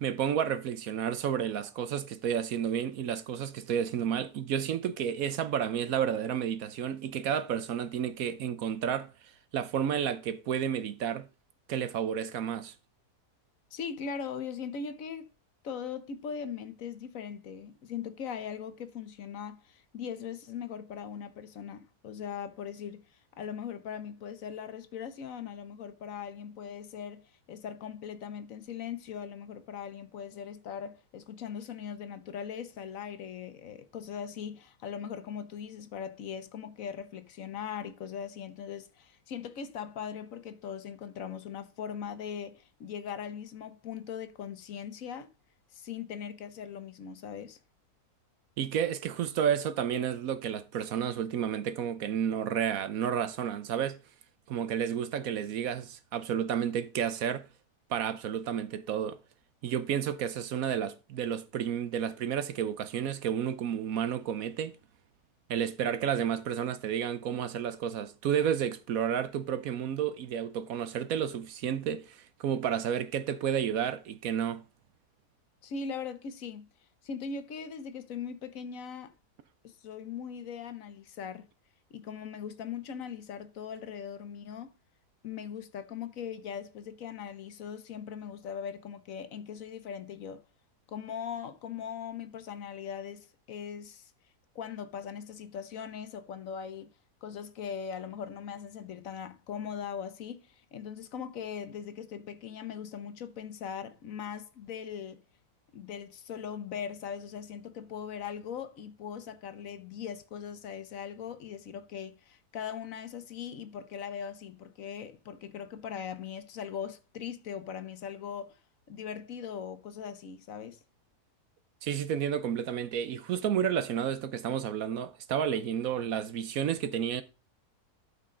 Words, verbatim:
me pongo a reflexionar sobre las cosas que estoy haciendo bien y las cosas que estoy haciendo mal. Y yo siento que esa para mí es la verdadera meditación y que cada persona tiene que encontrar la forma en la que puede meditar que le favorezca más. Sí, claro, obvio. Siento yo que todo tipo de mente es diferente. Siento que hay algo que funciona diez veces mejor para una persona. O sea, por decir, a lo mejor para mí puede ser la respiración, a lo mejor para alguien puede ser estar completamente en silencio, a lo mejor para alguien puede ser estar escuchando sonidos de naturaleza, el aire, eh, cosas así. A lo mejor como tú dices, para ti es como que reflexionar y cosas así. Entonces, siento que está padre porque todos encontramos una forma de llegar al mismo punto de conciencia sin tener que hacer lo mismo, ¿sabes? Y que es que justo eso también es lo que las personas últimamente como que no, rea- no razonan, ¿sabes? Como que les gusta que les digas absolutamente qué hacer para absolutamente todo. Y yo pienso que esa es una de las, de los prim- de las primeras equivocaciones que uno como humano comete, el esperar que las demás personas te digan cómo hacer las cosas. Tú debes de explorar tu propio mundo y de autoconocerte lo suficiente como para saber qué te puede ayudar y qué no. Sí, la verdad que sí. Siento yo que desde que estoy muy pequeña soy muy de analizar y como me gusta mucho analizar todo alrededor mío, me gusta como que ya después de que analizo siempre me gusta ver como que en qué soy diferente yo, cómo, cómo mi personalidad es, es cuando pasan estas situaciones o cuando hay cosas que a lo mejor no me hacen sentir tan a- cómoda o así. Entonces como que desde que estoy pequeña me gusta mucho pensar más del del solo ver, ¿sabes? O sea, siento que puedo ver algo y puedo sacarle diez cosas a ese algo y decir, ok, cada una es así y por qué la veo así, porque, porque creo que para mí esto es algo triste o para mí es algo divertido o cosas así, ¿sabes? Sí, sí, te entiendo completamente. Y justo muy relacionado a esto que estamos hablando, estaba leyendo las visiones que tenía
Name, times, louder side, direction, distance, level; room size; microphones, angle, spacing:
voice 1, 0.0-9.1 9.5-11.3 11.7-12.7 48.6-54.0 54.5-57.4 57.9-59.2 59.6-64.8 65.5-74.6 121.8-127.2, right 9 dB, 70° right, 1.1 m, -31 dB
voice 2, 13.7-15.3 15.6-23.1 23.4-45.3 45.7-47.6 75.6-76.7 77.0-79.1 79.6-81.5 81.9-84.7 85.2-90.4 90.9-94.1 94.5-96.9 97.2-105.2 105.7-118.6 118.9-120.8, left 7 dB, 60° left, 1.3 m, -40 dB
12.0 x 5.4 x 3.8 m
omnidirectional pair, 1.7 m